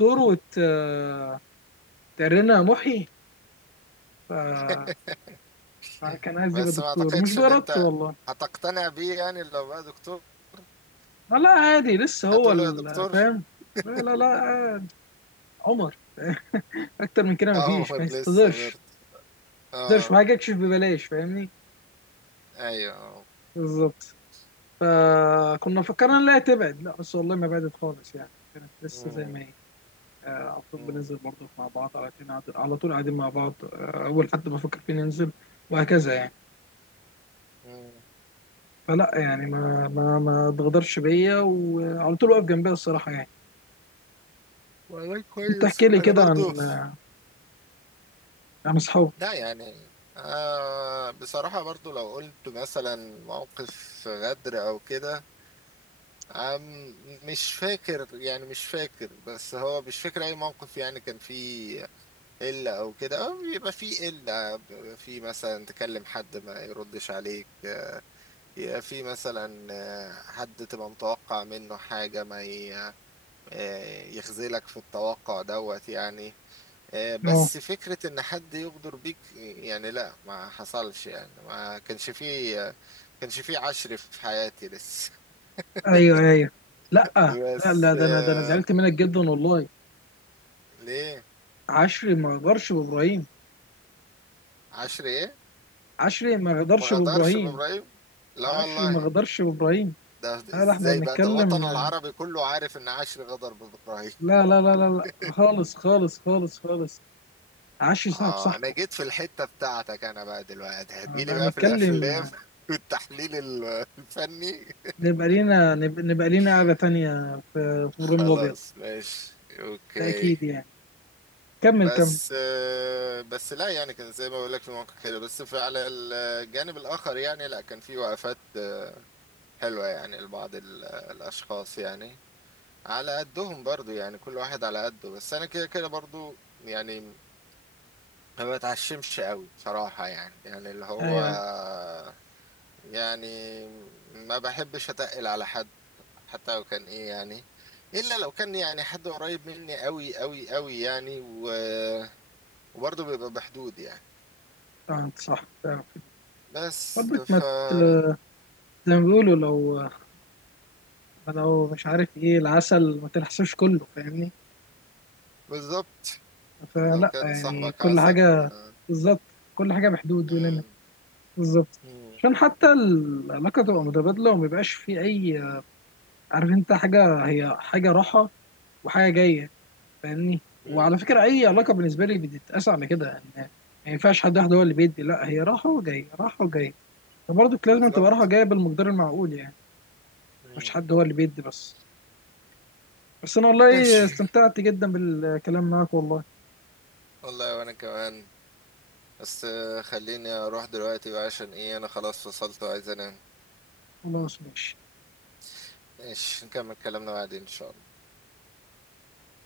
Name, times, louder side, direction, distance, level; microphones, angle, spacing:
voice 1, 0.0-1.4 2.2-3.0 4.3-4.8 6.0-8.1 11.3-13.4 13.9-14.9 15.6-18.7 19.9-21.5 23.5-23.9 24.8-28.3 28.8-29.5 30.2-35.3 35.7-36.3 38.9-43.2 45.6-46.9 48.6-49.1 77.2-77.5 85.8-86.5 86.9-89.7 91.7-93.2 96.0-97.5 98.4-99.9 100.5-101.8 104.2-106.9 107.8-108.6 111.1-112.3 115.0-118.5 120.0-120.6 121.6-122.2 141.0-141.4 154.9-155.8 157.0-157.4 157.7-158.1 158.9-160.0 161.3-164.3 166.7-168.5 168.9-169.2 169.6-170.6 171.4-171.6 172.2-175.6 176.3-178.3 178.8-179.5 180.0-180.4 180.7-183.5 183.8-186.7 187.3-189.5 190.6-191.7 193.2-194.1 194.3-196.2 204.0-204.7, left 2 dB, 60° left, 1.5 m, -21 dB
voice 2, 4.5-5.4 5.8-6.3 6.5-7.9 8.4-10.2 10.5-10.6 12.3-13.2 17.5-18.7 19.1-19.2 19.7-20.1 22.5-23.2 24.3-24.5 28.9-29.4 30.7-31.0 37.6-38.0 44.9-46.5 49.2-49.9 50.2-55.2 56.3-61.9 62.4-72.9 73.5-85.2 85.9-86.0 87.3-87.6 87.9-88.6 90.8-91.2 94.7-95.4 96.8-97.9 98.4-99.1 100.2-104.2 105.2-105.3 108.1-114.9 116.4-116.6 118.0-120.4 121.8-129.0 129.6-132.2 132.8-137.1 138.4-142.2 142.8-145.7 146.3-152.2 152.7-154.0 156.5-158.0 165.5-166.2 166.9-168.7 170.3-170.7 171.8-172.2 180.6-180.9 181.5-181.7 187.7-188.0 190.4-190.8 191.7-191.8 193.7-194.2 197.2-198.3 199.2-203.2 205.4-207.7, right 2 dB, 20° right, 2.1 m, -33 dB
head